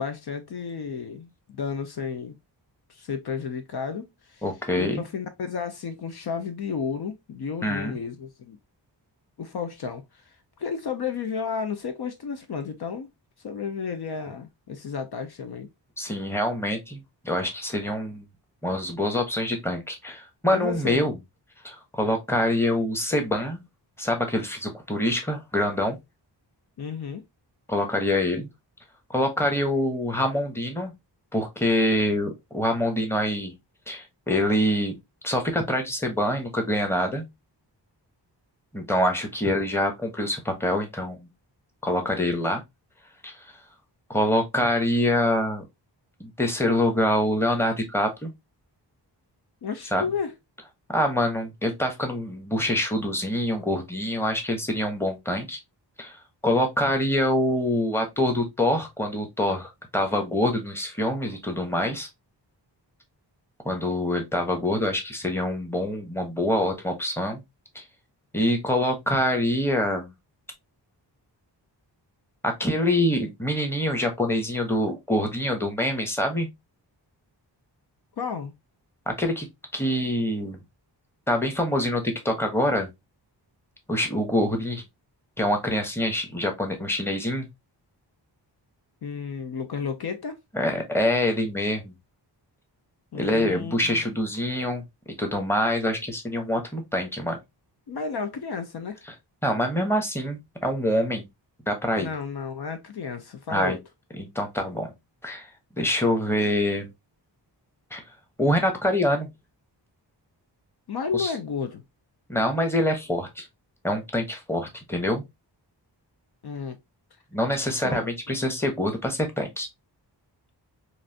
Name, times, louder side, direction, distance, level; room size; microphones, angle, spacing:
voice 1, 0.0-2.4 2.9-4.4 4.8-8.6 9.4-13.1 13.4-15.7 20.5-21.2 26.8-27.2 49.6-50.3 78.2-78.5 89.0-90.4 93.1-94.0 97.9-99.0 102.0-103.8 110.9-111.8 116.4-116.8 117.8-118.4, left 6 dB, 60° left, 0.6 m, -32 dB
voice 2, 4.4-5.0 7.6-8.0 16.0-18.3 18.6-21.2 21.6-23.6 24.0-26.0 27.7-28.5 29.1-30.9 31.3-33.5 33.9-35.0 35.2-37.2 38.7-41.3 41.8-42.6 43.2-43.5 44.1-45.6 46.2-48.3 49.9-50.0 50.9-55.6 56.0-56.2 56.4-62.1 63.6-67.4 67.7-67.8 68.3-70.1 72.4-76.5 79.1-79.5 79.7-80.6 81.3-82.9 83.9-84.8 85.4-87.5 90.5-91.9 93.1-94.8 95.2-97.4 99.4-101.2 101.7-102.1 103.5-103.8 104.2-104.9 105.2-105.5 105.8-106.9 107.9-108.0 108.4-109.3 111.1-111.3 112.3-113.4 113.8-115.2 117.3-119.7, left 1 dB, 5° left, 0.9 m, -25 dB
3.0 x 2.6 x 2.6 m
cardioid pair, 75°, 44 cm